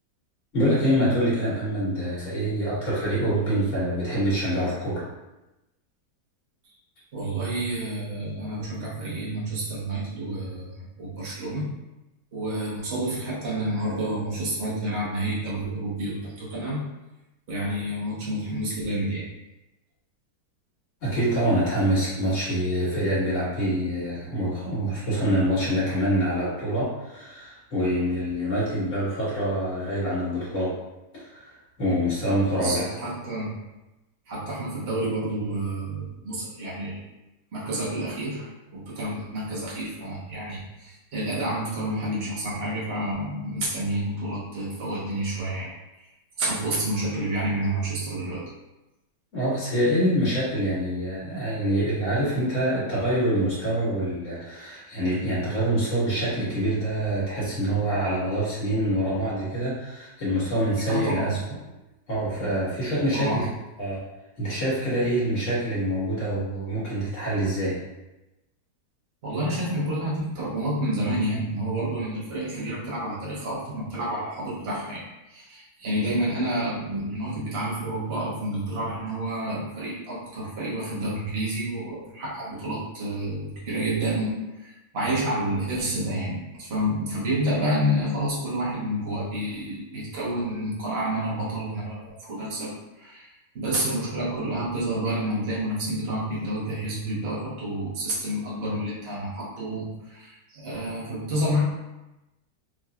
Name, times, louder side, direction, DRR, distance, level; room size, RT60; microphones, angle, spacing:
voice 1, 0.5-5.0 21.0-30.7 31.1-32.8 49.3-61.4 62.1-63.5 63.8-64.0 64.4-67.8, right 1 dB, 45° left, -9 dB, 1.7 m, -25 dB
voice 2, 7.1-11.7 12.3-16.9 17.5-19.2 25.5-25.6 32.5-33.6 34.3-37.0 37.5-46.1 46.4-48.5 60.9-61.4 63.1-63.5 69.2-75.0 75.3-101.7, right 1 dB, 40° right, -6 dB, 1.1 m, -29 dB
3.7 x 3.0 x 2.3 m, 0.99 s
omnidirectional pair, 1.8 m